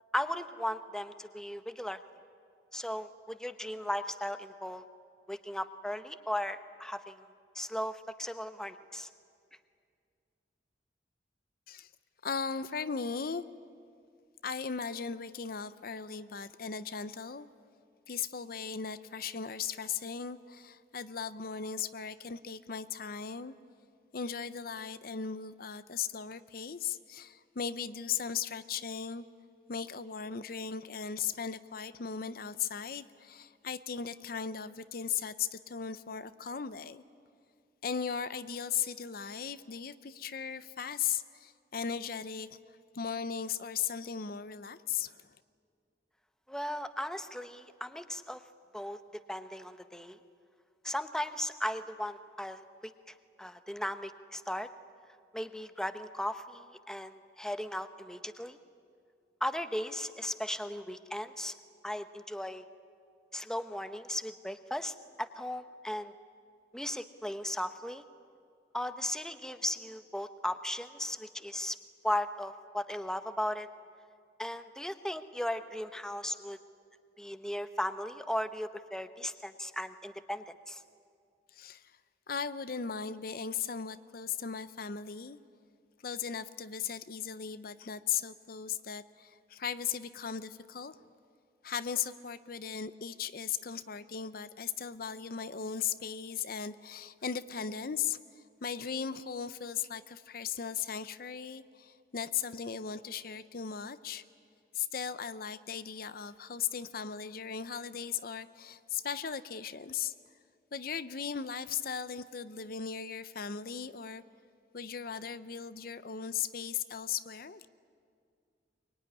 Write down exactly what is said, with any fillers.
I wouldn't want them to be regular thing. So, would your dream lifestyle involve waking up early or having slow, flexible mornings? Um, for me, I imagine waking up early but in a gentle, peaceful way, not rushing or stressing. I'd love mornings where I can take my time, enjoy the light, and move at a slower pace. Maybe do some stretching, make a warm drink, and spend a quiet moment outside. I think that kind of routine sets the tone for a calm day. In your ideal city life, do you picture fast, energetic mornings or something more relaxed? Well, honestly, a mix of both depending on the day. Sometimes I'd want a quick, uh, dynamic start, maybe grabbing coffee and heading out immediately. Other days, especially weekends, I'd enjoy slow mornings with breakfast at home and music playing softly. Uh, the city gives you both options, which is part of what I love about it. And do you think your dream house would be near family or do you prefer distance and independence? I wouldn't mind being somewhat close to my family, close enough to visit easily but not so close that privacy become difficult. Having support within each is comforting, but I still value my own space and independence. My dream home feels like a personal sanctuary, not something I want to share too much. Still, I like the idea of hosting family during holidays or special occasions. Would your dream lifestyle include living near your family, or would you rather build your own space elsewhere?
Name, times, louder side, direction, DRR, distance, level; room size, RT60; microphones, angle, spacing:
voice 1, 0.1-2.0 2.7-4.8 5.3-7.2 7.5-9.1 46.5-48.4 48.7-50.2 50.8-52.6 53.4-54.7 55.3-58.6 59.4-61.5 61.8-62.7 63.3-66.1 66.7-68.0 68.7-71.8 72.0-73.7 74.4-76.6 77.2-80.8, left 1 dB, 5° left, 9 dB, 0.8 m, -36 dB
voice 2, 12.2-13.4 14.4-17.5 18.1-23.5 24.1-29.2 29.7-37.0 37.8-42.5 42.9-45.3 81.5-81.9 82.3-85.4 86.0-91.0 91.6-104.2 104.7-110.1 110.7-114.2 114.7-117.7, left 7 dB, 55° left, 13 dB, 0.6 m, -37 dB
23.5 x 22.5 x 9.8 m, 2.3 s
head